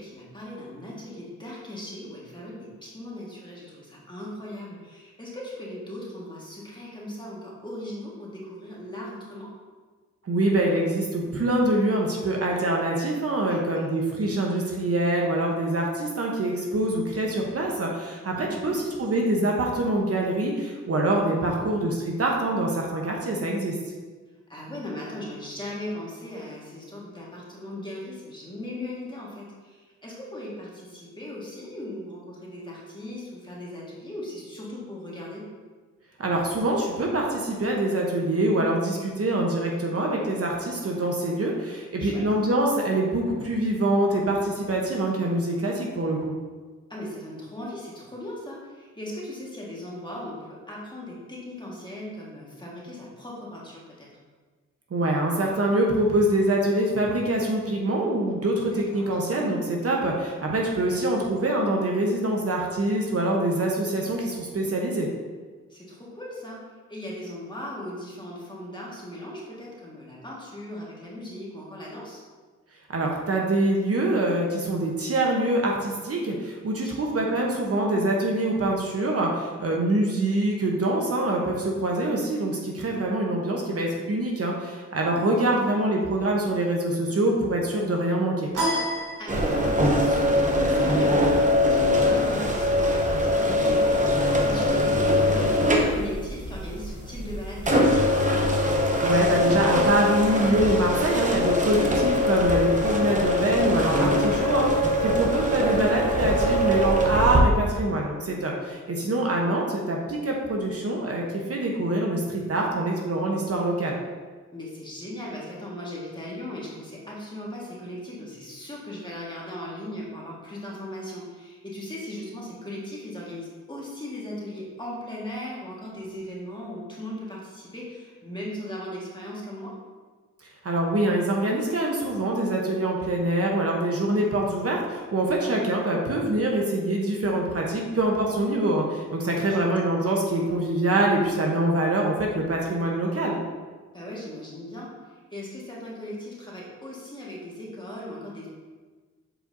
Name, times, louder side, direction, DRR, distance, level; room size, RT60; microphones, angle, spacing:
voice 1, 0.0-9.5 13.5-13.9 18.4-18.8 21.3-21.8 24.5-35.4 42.0-42.2 46.9-54.1 58.7-59.2 60.7-61.0 65.7-66.6 66.9-72.2 76.8-77.6 85.1-86.1 89.2-98.2 101.7-102.2 105.3-106.2 114.5-129.8 139.4-139.7 143.9-148.5, left 1 dB, 15° left, -5 dB, 1.7 m, -38 dB
voice 2, 10.2-23.8 36.2-46.3 54.9-65.1 72.9-88.5 99.0-113.9 130.6-143.4, right 1 dB, 50° right, -1 dB, 1.0 m, -25 dB
sound 1, 88.5-89.9, right 1 dB, 90° right, 1.9 m, -28 dB
electric blinds moving up - Motorsound, 89.3-107.4, left 1 dB, 25° right, 0.8 m, -22 dB
7.6 x 4.6 x 2.7 m, 1.4 s
cardioid pair, 90°, 31 cm